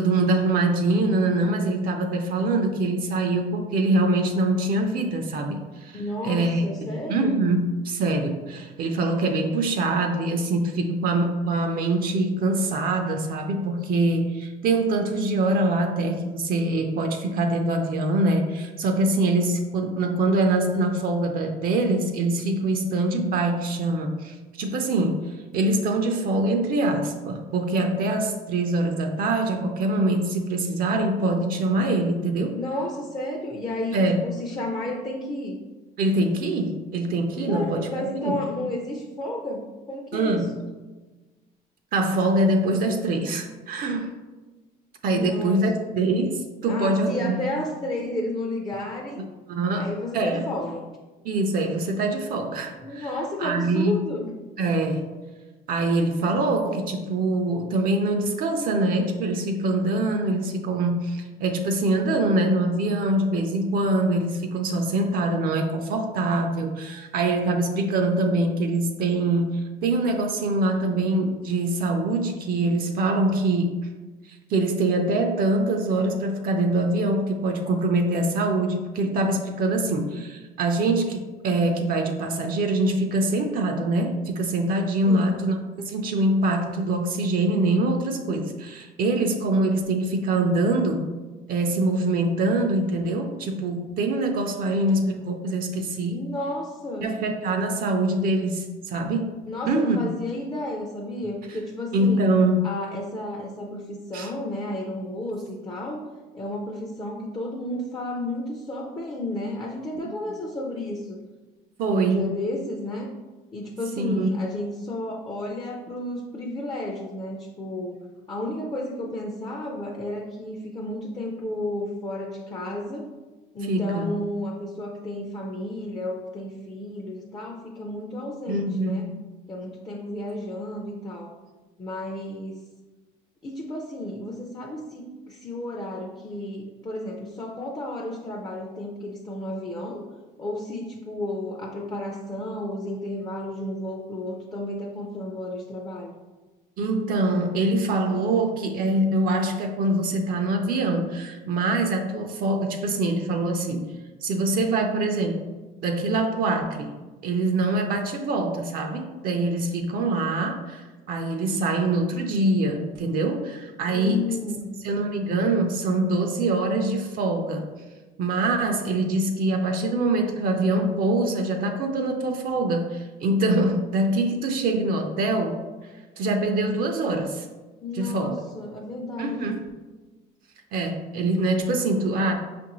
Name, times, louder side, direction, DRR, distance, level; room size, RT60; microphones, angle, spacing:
voice 1, 0.0-32.6 33.9-34.2 36.0-37.9 38.2-38.7 40.1-40.5 41.9-44.1 45.0-47.4 49.5-49.9 50.1-50.5 51.2-53.9 54.6-55.1 55.7-73.8 74.3-85.6 85.8-91.1 91.5-96.2 97.0-99.3 99.7-100.1 101.9-102.6 104.1-104.3 111.8-112.3 114.0-114.4 123.7-124.1 128.5-129.2 146.8-153.9 154.2-155.5 155.8-156.9 157.2-164.3 164.8-167.7 168.2-175.6 176.2-177.5 177.9-178.4 179.2-179.6 180.7-182.3, right 2 dB, 60° right, 4 dB, 0.5 m, -24 dB
voice 2, 5.9-7.4 32.5-35.6 37.4-40.5 45.1-45.8 46.7-49.3 49.7-50.9 52.8-54.3 85.1-85.4 96.1-97.2 99.5-102.3 102.6-106.1 106.3-111.2 111.9-113.1 113.5-123.1 123.5-129.1 129.5-131.3 131.8-132.6 133.4-140.0 140.4-146.2 163.9-164.7 177.8-179.4, left 1 dB, 25° left, 0 dB, 0.5 m, -32 dB
5.3 x 2.5 x 2.9 m, 1.2 s
cardioid pair, 110°, 17 cm